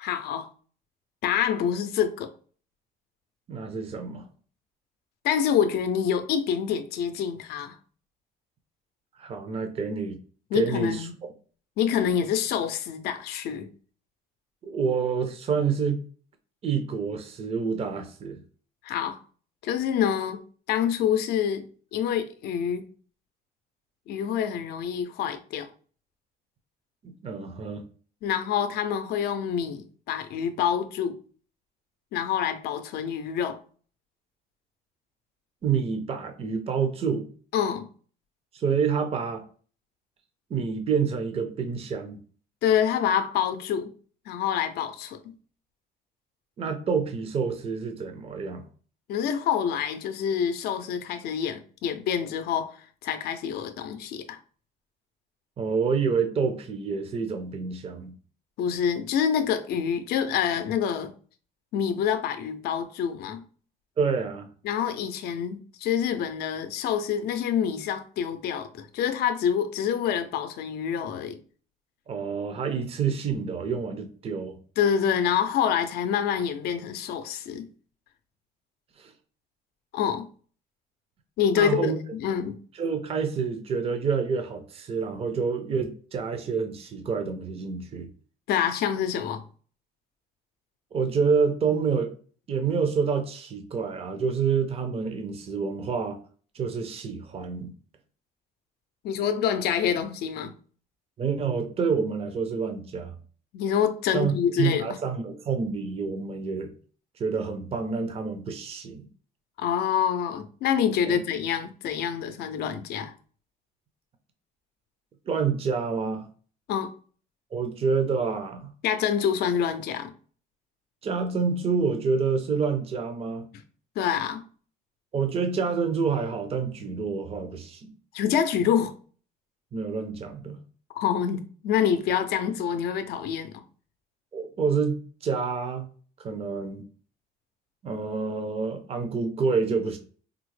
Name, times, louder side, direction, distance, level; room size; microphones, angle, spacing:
voice 1, 0.0-0.5 1.2-2.3 5.2-7.8 10.5-11.1 11.8-13.7 18.8-19.2 19.6-20.4 20.7-21.7 21.9-22.9 24.1-25.7 28.2-31.2 32.1-33.6 37.5-37.9 42.6-43.9 44.3-45.2 49.1-52.8 53.0-54.4 58.6-61.1 61.7-63.4 64.6-71.4 74.8-77.7 79.9-80.3 81.4-82.6 88.5-89.4 99.0-100.5 103.5-104.9 109.6-113.1 116.7-116.9 118.8-120.1 124.0-124.4 128.1-128.9 130.9-133.6, left 8 dB, 70° left, 0.4 m, -26 dB
voice 2, 3.5-4.3 9.2-10.2 10.5-11.1 14.6-16.0 16.6-18.4 27.0-27.8 35.6-37.3 38.5-39.4 40.5-42.2 46.6-48.6 55.6-58.1 64.0-64.5 72.1-74.6 79.0-79.1 81.5-82.0 82.7-88.1 90.9-92.1 92.5-96.2 96.5-97.7 101.2-103.1 104.1-106.7 107.2-109.1 111.1-111.2 115.3-116.3 117.5-118.7 121.0-123.5 125.1-127.9 129.7-130.6 134.3-135.9 136.2-136.8 137.8-140.0, right 5 dB, 35° right, 0.5 m, -28 dB
3.5 x 2.0 x 3.1 m
cardioid pair, 110°, 17 cm